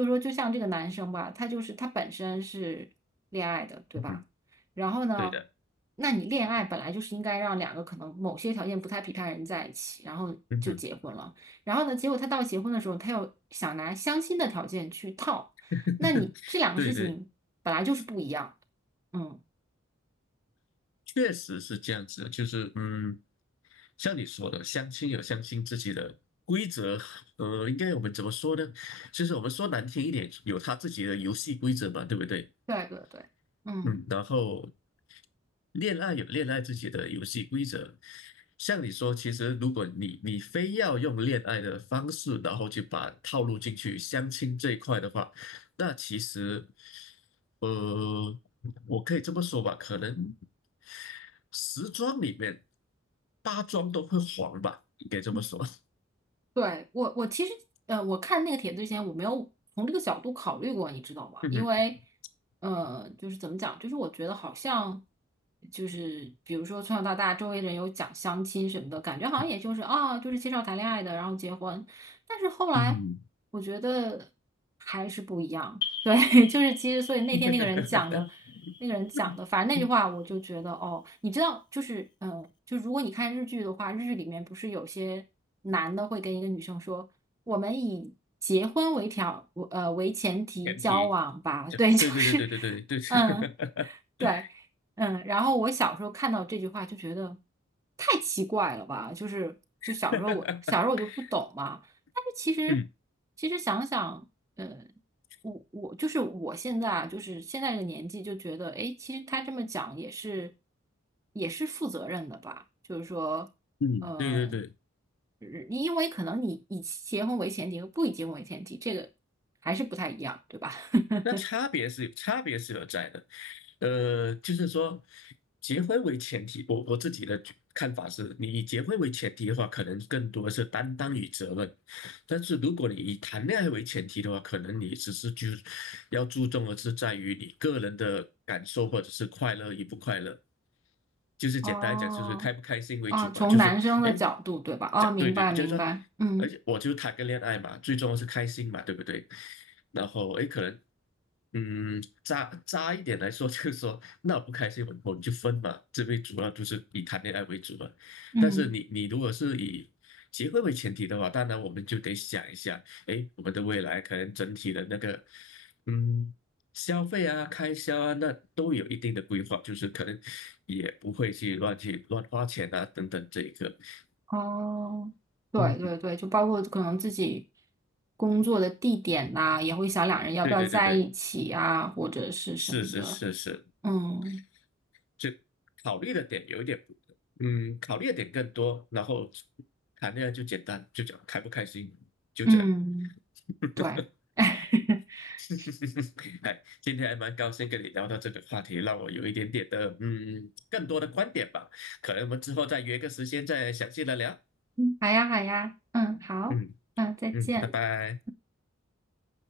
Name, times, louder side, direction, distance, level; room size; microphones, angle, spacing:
voice 1, 0.0-2.9 3.3-4.2 4.8-5.4 6.0-10.4 10.6-15.7 16.0-17.2 17.7-18.5 19.1-19.4 32.7-33.3 33.7-34.0 56.6-57.6 57.9-59.5 59.8-61.9 62.6-65.0 65.7-73.0 73.5-74.3 74.8-78.3 78.8-85.2 85.6-87.1 87.5-88.1 88.4-92.8 93.1-93.5 94.2-94.4 95.0-97.4 98.0-99.6 99.8-100.4 100.7-101.8 102.2-102.7 103.4-104.3 104.6-104.9 105.4-110.5 111.4-112.6 112.9-113.5 114.0-114.6 115.4-119.1 119.6-121.4 141.6-142.5 143.1-146.5 158.3-158.7 174.3-175.1 175.5-177.4 178.2-183.2 183.8-184.4 192.4-193.1 193.8-194.0 194.4-195.7 204.8-206.6 207.0-207.7, right 2 dB, 15° right, 0.4 m, -30 dB
voice 2, 10.5-10.8 15.7-17.1 21.2-23.2 23.7-26.1 26.5-32.5 33.8-34.7 35.1-35.2 35.7-47.2 47.6-48.4 48.6-50.3 50.8-52.6 53.4-54.8 55.1-55.8 61.4-61.6 72.7-73.2 77.3-78.3 78.6-78.7 79.2-79.4 79.8-79.9 90.6-91.1 91.7-93.9 94.2-94.4 99.8-100.6 101.0-101.2 102.7-102.9 113.8-114.7 121.2-125.3 125.6-140.4 141.4-143.6 144.0-144.2 145.0-145.8 146.4-150.8 151.5-166.3 166.7-174.0 175.6-175.7 180.4-181.0 182.6-183.6 185.2-185.3 185.8-186.8 187.4-189.4 190.0-191.9 192.4-192.6 193.6-194.0 195.4-204.4 206.5-206.7 207.3-207.5 207.7-208.2, left 6 dB, 75° left, 0.5 m, -32 dB
sound 1, 75.8-80.2, left 8 dB, 20° left, 0.8 m, -40 dB
9.1 x 6.2 x 4.3 m
head